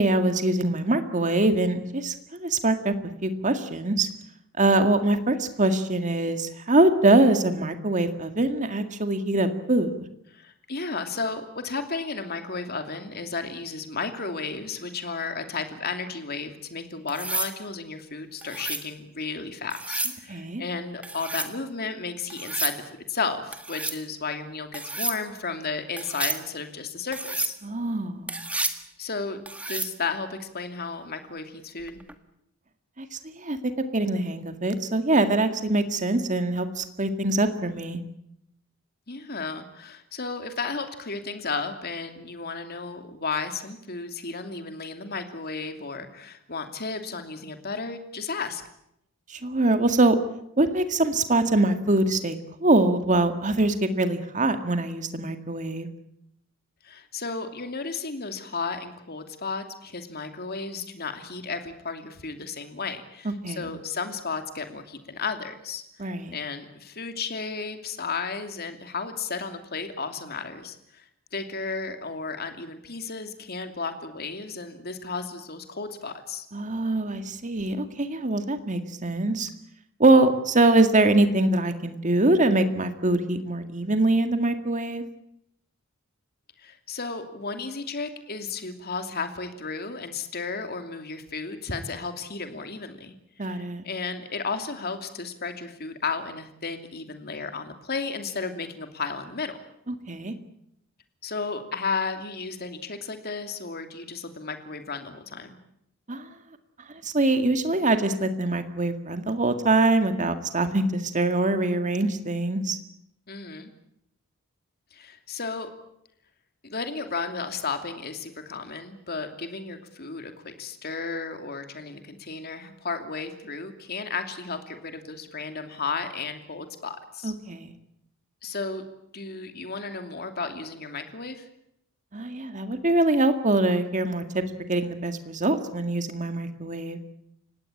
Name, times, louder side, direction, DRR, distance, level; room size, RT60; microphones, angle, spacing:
voice 1, 0.0-2.9 3.2-4.1 4.6-10.1 20.3-20.6 27.6-28.4 33.0-33.6 33.9-38.0 49.3-50.2 50.6-55.9 63.4-63.7 66.0-66.3 76.5-79.5 80.0-85.0 93.4-93.8 100.1-100.3 106.1-106.3 107.0-112.8 127.2-127.7 132.1-134.4 134.7-137.0, right 2 dB, 35° right, 8 dB, 2.0 m, -23 dB
voice 2, 10.3-22.8 23.1-27.6 29.0-32.0 39.1-48.6 56.8-76.5 86.6-99.6 101.2-105.6 113.3-113.7 114.9-115.7 116.6-127.3 128.4-128.8 129.1-131.5, left 4 dB, 45° left, 7 dB, 2.8 m, -33 dB
sound 1, 17.1-17.5 18.4-18.9 19.7-20.2 21.0-21.5 22.3-22.8 23.5-24.0 24.7-25.2 26.0-26.4 27.1-27.6 28.3-28.8 29.5-30.0 31.9-32.1, right 2 dB, 5° right, 1.7 m, -30 dB
30.0 x 17.0 x 8.6 m, 0.77 s
head